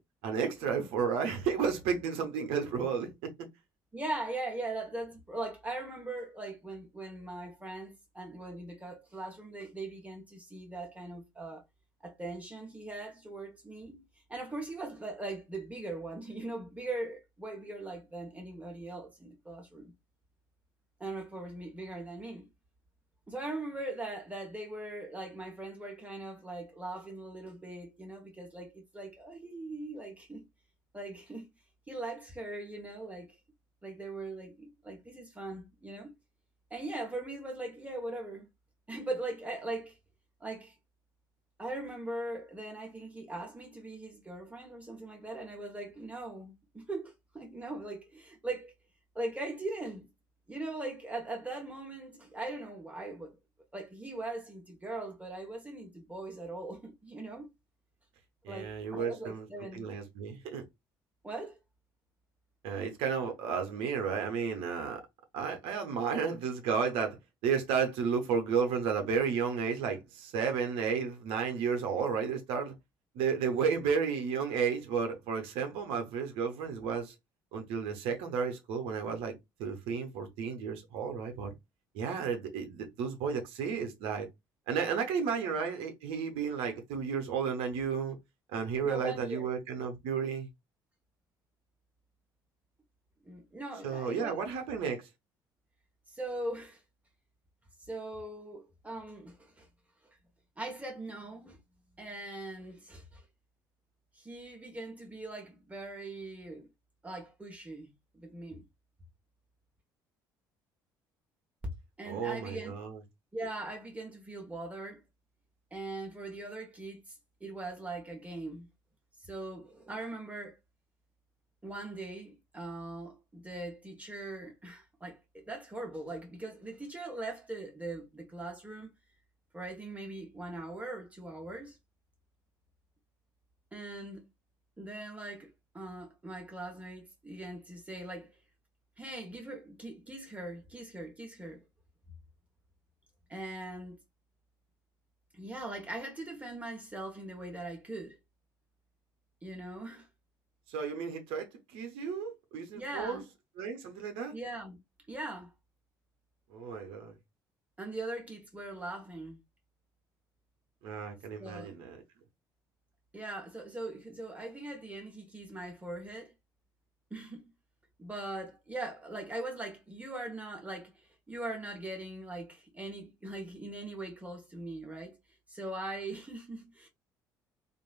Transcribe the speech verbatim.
An extra effort, right? I was expecting something else, probably. Yeah, yeah, yeah. That, that's like I remember like when when my friends and when in the ca- classroom they, they began to see that kind of uh, attention he had towards me, and of course he was li- like the bigger one, you know, bigger, way bigger like than anybody else in the classroom, and of course me, bigger than me. So I remember that that they were like my friends were kind of like laughing a little bit, you know, because like it's like oh he, like like he likes her, you know, like like they were like like this is fun, you know. And yeah, for me it was like yeah, whatever. But like I like like I remember then I think he asked me to be his girlfriend or something like that, and I was like no, like no, like like like I didn't, you know, like at, at that moment I don't know why, but like he was into girls, but I wasn't into boys at all, you know, Yeah, like you I were was like some, something like seventeen. as me. What? Uh, it's kind of as me, right? I mean, uh, I, I admire this guy that they start to look for girlfriends at a very young age, like seven, eight, nine years old, right? They start the the way very young age. But for example, my first girlfriend was until the secondary school when I was like thirteen, fourteen years old, right? But yeah, it, it, those boys exist, like, and I, and I can imagine, right? He he being like two years older than you, and he Yeah, realized one that you year. were kind of beauty. Mm, no, uh, So it yeah, was what happened next? so so um I said no, and he began to be like very like pushy with me, and Oh I my began, god. yeah, I began to feel bothered, and for the other kids it was like a game. So I remember one day uh the teacher like that's horrible, like because the teacher left the the, the classroom for I think maybe one hour or two hours, and then like uh my classmates began to say like hey, give her ki- kiss her, kiss her, kiss her. And yeah, like I had to defend myself in the way that I could, you know. So you mean he tried to kiss you using Yeah, force, right? Something like that? yeah, yeah. Oh my god. And the other kids were laughing. Ah, I can imagine So that. yeah, so so so I think at the end he kissed my forehead. But yeah, like I was like you are not like you are not getting like any like in any way close to me, right? So I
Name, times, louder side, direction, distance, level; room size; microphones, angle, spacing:
voice 1, 0.2-3.3 58.4-59.5 59.7-60.6 62.6-65.0 65.3-67.2 67.4-72.7 73.1-77.1 77.5-79.3 79.6-81.5 81.9-84.3 84.7-88.2 88.5-90.5 93.8-95.1 112.0-113.0 150.7-153.2 153.6-154.3 156.5-157.1 160.8-162.0, right 6 dB, 55° right, 0.7 m, -32 dB
voice 2, 3.9-11.6 12.0-14.0 14.3-19.9 21.0-22.5 23.3-30.4 30.9-31.5 31.9-33.3 33.8-36.1 36.7-38.5 38.9-40.0 40.4-40.7 41.6-48.7 49.1-50.1 50.5-53.4 53.7-57.5 58.5-59.9 61.2-61.6 85.3-85.4 88.8-89.5 93.2-94.4 96.1-96.8 97.9-99.7 100.6-101.6 102.0-103.2 104.1-106.7 107.0-108.6 112.0-112.8 113.3-115.0 115.7-117.1 117.4-118.7 119.2-120.6 121.6-128.9 129.5-131.8 133.7-134.2 134.8-138.4 139.0-141.6 143.3-144.0 145.3-148.2 149.4-150.1 152.7-153.2 154.3-154.8 155.1-155.5 157.8-159.4 161.4-161.7 163.1-166.3 167.1-167.4 168.0-175.2 175.5-176.9, right 2 dB, 15° right, 1.0 m, -41 dB
3.0 x 2.5 x 2.2 m
figure-of-eight pair, 55°, 11 cm